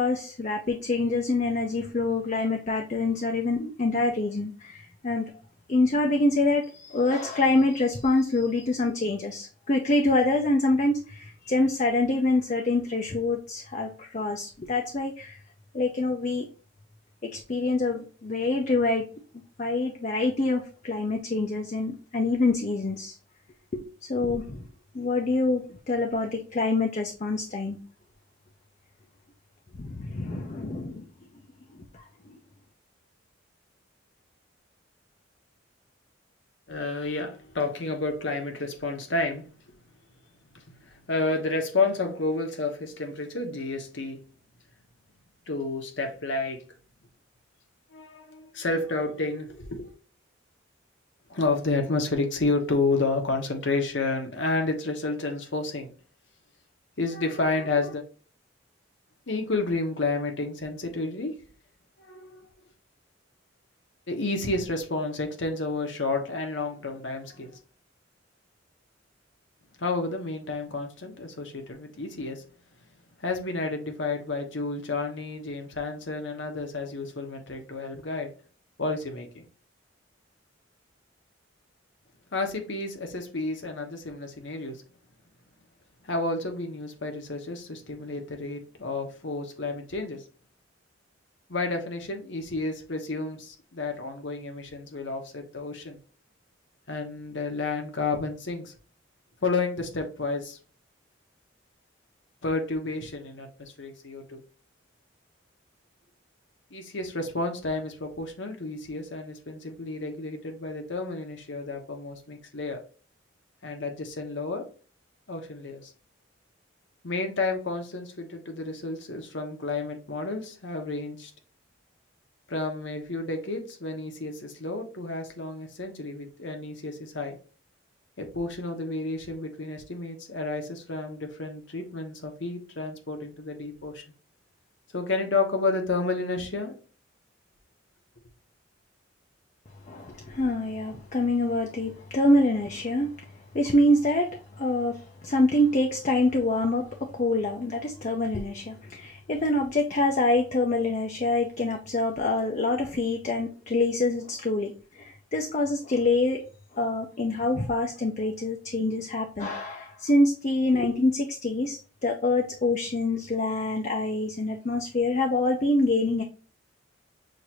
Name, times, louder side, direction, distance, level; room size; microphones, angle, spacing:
voice 1, 0.0-5.3 5.7-15.4 15.7-16.4 17.2-19.0 19.6-23.1 23.7-24.6 24.9-25.6 25.9-27.8 29.8-31.1 31.7-32.4 139.9-143.1 143.5-146.9 147.1-156.4 156.7-166.2, left 2 dB, 35° left, 0.5 m, -26 dB
voice 2, 36.7-39.5 40.5-44.2 45.5-46.6 47.9-49.9 51.3-55.9 57.0-58.0 59.3-61.3 62.0-62.4 64.1-67.6 69.8-72.4 73.2-78.3 78.8-79.5 82.3-84.8 86.0-90.2 91.5-96.0 96.9-98.7 99.4-100.6 102.4-104.4 106.7-112.8 113.6-114.6 115.3-115.9 117.0-121.3 122.5-127.4 128.2-134.0 134.9-136.7, left 3 dB, 65° left, 1.1 m, -30 dB
6.4 x 2.6 x 3.0 m
head